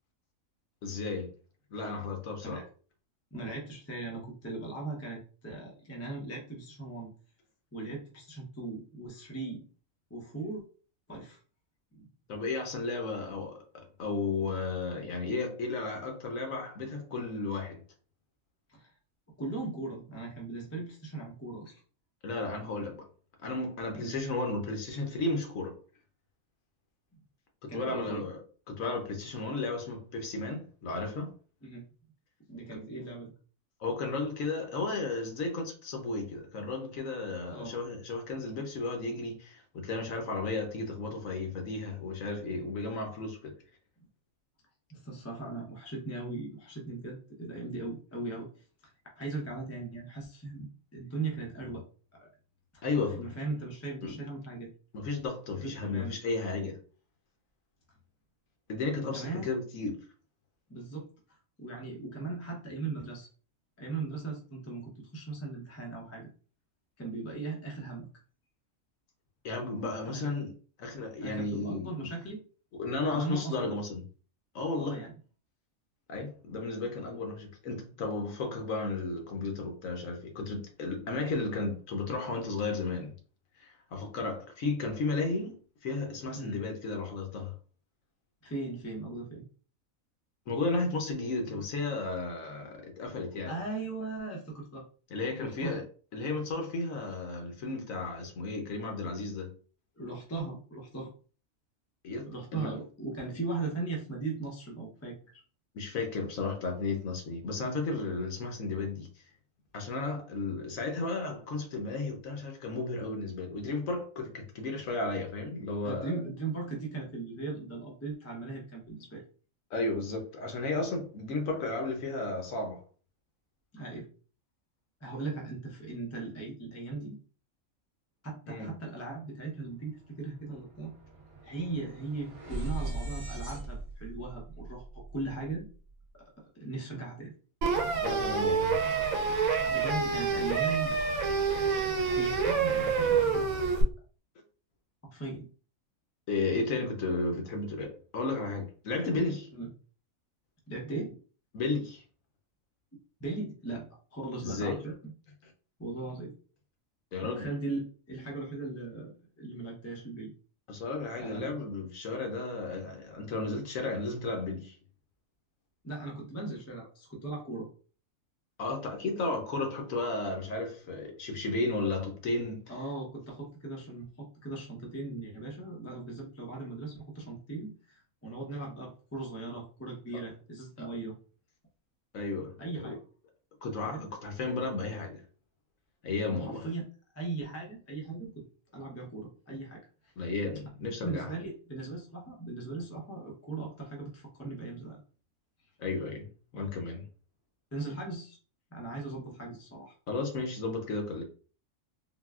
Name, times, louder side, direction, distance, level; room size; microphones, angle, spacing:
voice 1, 0.8-1.3 1.7-2.6 12.3-17.8 22.2-23.1 23.4-25.8 27.7-28.4 28.7-31.3 32.7-32.8 33.8-43.5 52.8-53.3 54.0-54.2 54.9-56.8 58.7-60.0 69.4-72.0 72.7-74.1 74.5-75.0 76.1-83.1 83.6-85.5 85.8-87.5 90.5-93.6 95.1-95.8 96.1-99.5 102.0-102.3 102.5-102.7 105.7-109.1 109.7-116.2 119.7-122.8 128.5-128.7 138.0-138.8 146.3-149.5 151.5-152.0 154.4-154.8 157.1-157.5 160.7-164.8 168.6-172.6 180.1-180.2 180.8-180.9 182.1-183.0 183.6-185.2 186.0-186.6 190.2-191.3 195.8-196.3 196.5-197.1 200.1-201.2, left 3 dB, 75° left, 1.2 m, -34 dB
voice 2, 3.3-7.1 7.7-9.7 10.1-10.6 11.1-11.4 11.9-12.1 18.7-18.9 19.4-21.8 24.0-24.1 27.7-28.3 31.6-31.8 32.5-33.3 37.5-37.8 44.9-51.8 52.1-52.3 53.0-54.7 55.5-56.2 58.9-59.4 60.7-63.3 63.8-66.3 67.0-68.1 70.0-70.3 71.2-72.4 73.1-73.8 74.8-75.1 86.3-86.6 88.4-89.4 93.5-94.8 95.4-95.8 100.0-101.1 102.3-105.4 115.8-119.2 123.7-124.1 125.0-127.2 128.2-130.9 131.4-134.8 135.1-135.7 136.5-137.3 139.6-140.9 142.0-143.6 145.1-145.5 149.6-149.7 150.7-151.2 153.2-155.1 155.8-156.3 157.2-157.8 158.1-160.3 161.2-161.5 165.8-167.7 172.7-181.1 182.6-183.0 183.8-184.1 186.3-186.8 187.1-188.4 188.7-190.1 191.0-195.0 197.7-198.4 198.7-200.0, right 3 dB, 15° left, 0.5 m, -38 dB
purgatory camera, 129.3-129.5 129.8-136.0, right 2 dB, 45° right, 0.4 m, -41 dB
sound 1, 137.6-143.8, right 5 dB, 75° right, 0.9 m, -27 dB
3.8 x 2.2 x 2.3 m
omnidirectional pair, 1.4 m